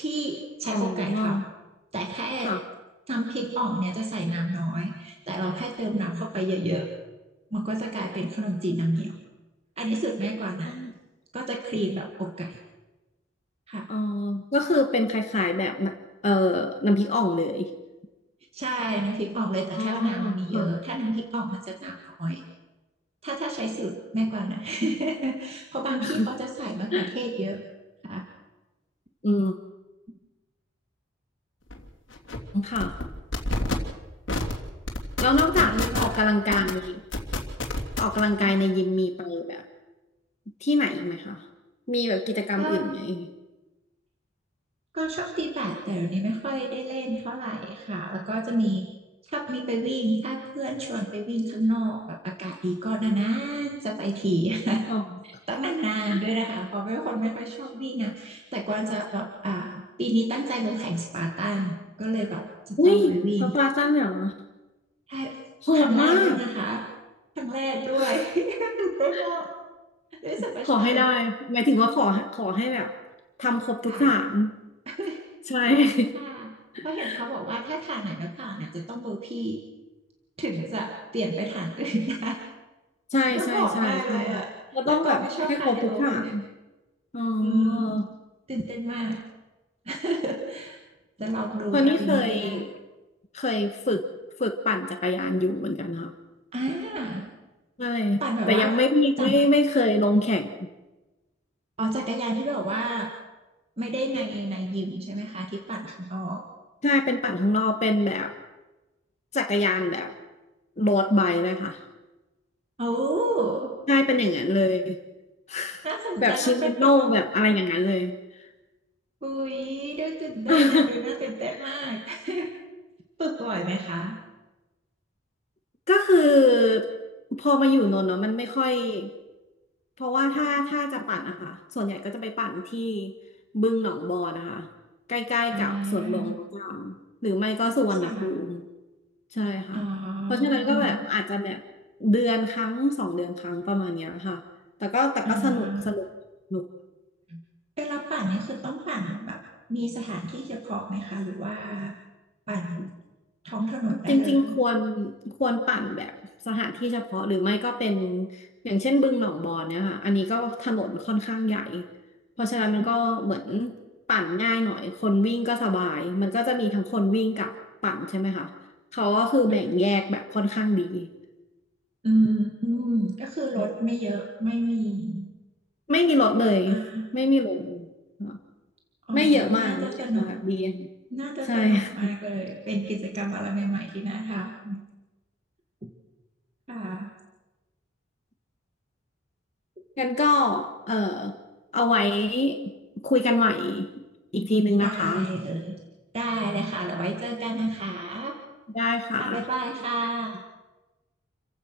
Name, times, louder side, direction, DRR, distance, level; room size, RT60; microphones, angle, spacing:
voice 1, 0.0-1.5 1.9-2.6 3.1-6.9 7.5-9.2 9.8-10.8 11.3-12.5 13.7-13.9 18.5-22.4 23.2-27.7 28.1-28.3 35.6-36.2 36.5-36.7 38.4-38.6 42.6-43.0 44.9-48.9 49.2-54.9 55.2-63.5 65.1-65.4 65.7-66.9 67.4-69.5 70.2-71.0 73.9-74.2 74.9-75.2 75.7-75.8 76.1-76.5 76.8-79.6 80.4-82.4 83.3-84.5 84.9-86.4 87.4-88.1 88.5-89.3 89.9-90.8 91.2-92.6 96.5-97.3 98.2-98.8 99.2-99.5 101.8-103.1 103.8-106.4 112.8-113.8 115.8-117.0 119.2-122.5 123.2-124.2 135.5-136.4 138.0-138.4 139.7-141.1 145.2-145.8 147.3-147.4 147.8-149.4 149.7-152.0 152.5-152.9 153.4-154.6 172.0-175.3 176.7-177.1 179.1-180.5 181.1-184.9 185.8-185.9 186.7-187.1 194.8-195.9 196.1-198.4 199.2-200.4, right 1 dB, 35° right, 2 dB, 2.0 m, -29 dB
voice 2, 0.7-1.4 2.4-2.6 10.7-10.9 13.9-15.9 16.2-17.7 19.8-20.7 26.0-26.3 26.9-27.1 29.2-29.5 32.5-32.9 35.2-36.8 38.0-39.6 40.6-41.4 41.9-43.3 54.9-55.0 56.1-56.2 62.8-63.1 63.4-64.3 65.6-66.4 68.0-68.1 69.1-69.2 70.6-72.9 73.4-74.5 75.5-76.1 76.7-77.2 83.1-84.4 84.7-85.2 85.5-86.4 87.1-88.0 91.7-92.7 93.3-94.0 94.4-96.1 97.8-98.2 98.5-100.7 106.8-108.3 109.3-110.1 110.8-111.8 113.9-115.0 115.5-115.8 116.2-118.1 120.5-120.9 125.9-126.8 127.4-129.1 130.0-133.1 133.5-134.7 135.1-137.0 137.2-138.7 139.3-139.8 140.3-141.6 142.0-144.4 144.8-146.0 146.5-146.6 154.1-156.1 156.5-161.8 162.4-163.7 164.1-167.5 167.8-168.5 168.9-171.1 173.6-173.7 175.9-176.8 177.1-177.9 178.2-178.4 179.1-180.9 181.5-182.1 190.0-191.3 191.7-192.7 193.0-193.9 194.3-195.3 198.7-199.4, left 2 dB, 35° left, 6 dB, 1.4 m, -24 dB
sound 1, 31.7-31.8 32.1-32.4 32.8-33.0 33.3-33.7 34.3-34.5 34.9-36.2 36.5-36.7 37.1-38.2, left 2 dB, 90° left, 3.1 m, -27 dB
29.0 x 16.0 x 6.3 m, 1.1 s
head